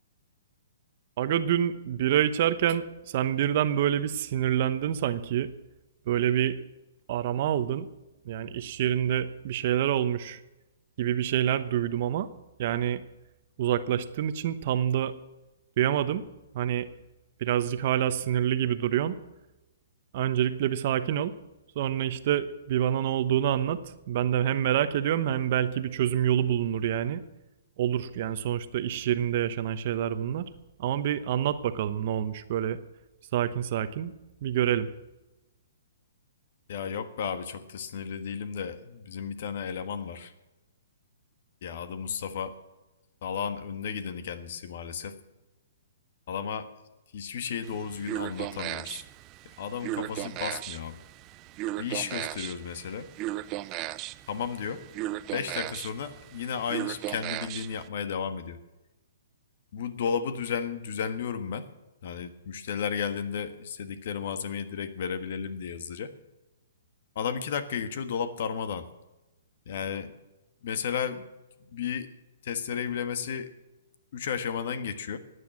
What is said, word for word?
Aga dün bira içerken sen birden böyle bir sinirlendin sanki. Böyle bir arama aldın. Yani iş yerinde bir şeyler olmuş gibi bir şeyler duydum ama yani uzaklaştığın için tam da duyamadım. Hani birazcık hala sinirli gibi duruyorsun. Öncelikle bir sakin ol. Sonra işte bir bana ne olduğunu anlat. Ben de hem merak ediyorum hem belki bir çözüm yolu bulunur yani. Olur yani sonuçta iş yerinde yaşanan şeyler bunlar. Ama bir anlat bakalım ne olmuş böyle sakin sakin bir görelim. Ya yok be abi, çok da sinirli değilim de bizim bir tane eleman var. Ya adı Mustafa. Salağın önde gideni kendisi maalesef. Adama hiçbir şeyi doğru düzgün You're a anlatamıyor. dumbass. Adamın You're a kafası dumbass. basmıyor abi. You're a Bir iş dumbass. gösteriyoruz mesela. You're a dumbass. Tamam diyor. You're a Beş dakika dumbass. sonra yine aynı You're a kendi dumbass. bildiğini yapmaya devam ediyor. Bu dolabı düzen, düzenliyorum ben. Yani müşteriler geldiğinde istedikleri malzemeyi direkt verebilelim diye hızlıca. Adam iki dakika geçiyor, dolap darmadan. Yani mesela bir testereyi bilemesi üç aşamadan geçiyor.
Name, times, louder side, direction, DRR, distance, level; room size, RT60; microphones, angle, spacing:
voice 1, 1.2-5.5 6.1-6.6 7.1-7.9 8.2-10.4 11.0-12.3 12.6-13.0 13.6-15.1 15.8-16.2 16.5-16.9 17.4-19.2 20.1-21.3 21.7-27.2 27.8-30.5 30.8-32.8 33.3-34.1 34.4-34.9, right 10 dB, 45° right, 12 dB, 1.0 m, -27 dB
voice 2, 36.7-40.3 41.6-42.6 43.2-45.2 46.3-46.7 47.1-49.1 49.6-51.0 51.8-53.1 54.3-54.8 55.3-58.6 59.7-61.7 62.0-66.1 67.1-68.9 69.6-70.2 70.6-71.3 71.7-72.1 72.4-73.5 74.1-75.2, left 7 dB, 55° left, 11 dB, 1.5 m, -33 dB
sound 1, 47.6-57.9, right 16 dB, 30° right, 0.4 m, -37 dB
15.0 x 9.7 x 7.4 m, 1.0 s
hypercardioid pair, 145°, 0 cm